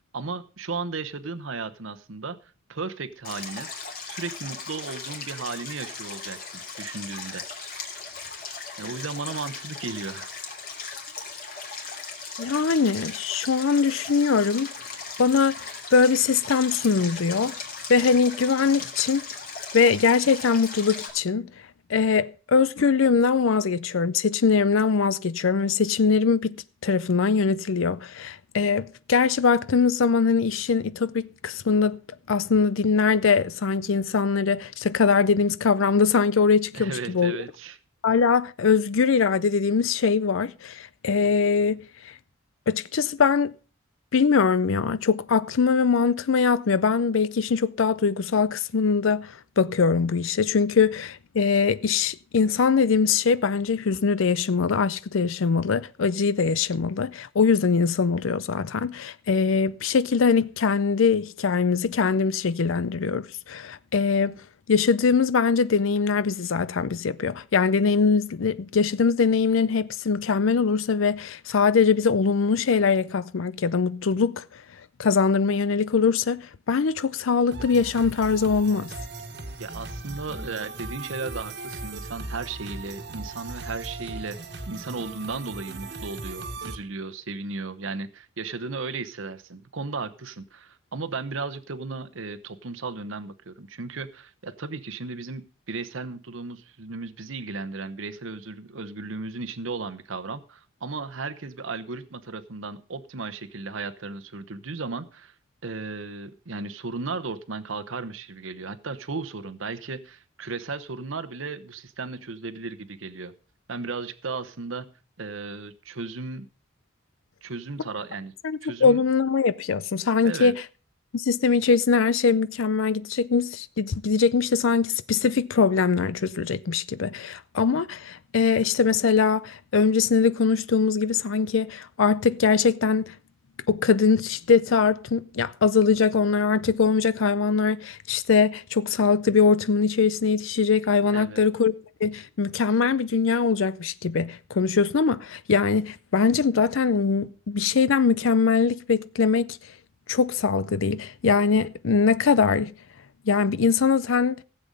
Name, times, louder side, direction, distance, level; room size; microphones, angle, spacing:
voice 1, 0.1-2.4 2.7-3.7 4.1-7.4 8.8-10.3 36.7-37.8 79.6-84.4 84.7-105.3 105.6-113.3 113.7-114.9 115.2-116.5 117.4-118.3 118.6-119.0 120.2-120.5 141.1-141.4, right 4 dB, 85° right, 1.0 m, -35 dB
Stream, 3.2-21.1, left 4 dB, 45° left, 2.8 m, -38 dB
voice 2, 12.4-14.7 15.2-15.7 15.9-17.5 17.9-19.3 19.7-21.5 21.9-26.6 26.8-32.0 32.3-37.4 38.0-41.8 42.7-43.5 44.1-64.3 64.7-74.5 75.0-78.9 118.4-120.6 121.1-133.1 133.7-141.7 142.0-149.6 150.1-152.7 153.3-154.4, left 5 dB, 85° left, 0.5 m, -22 dB
sound 1, 77.5-86.8, right 2 dB, 55° right, 1.5 m, -38 dB
15.5 x 7.9 x 5.3 m
head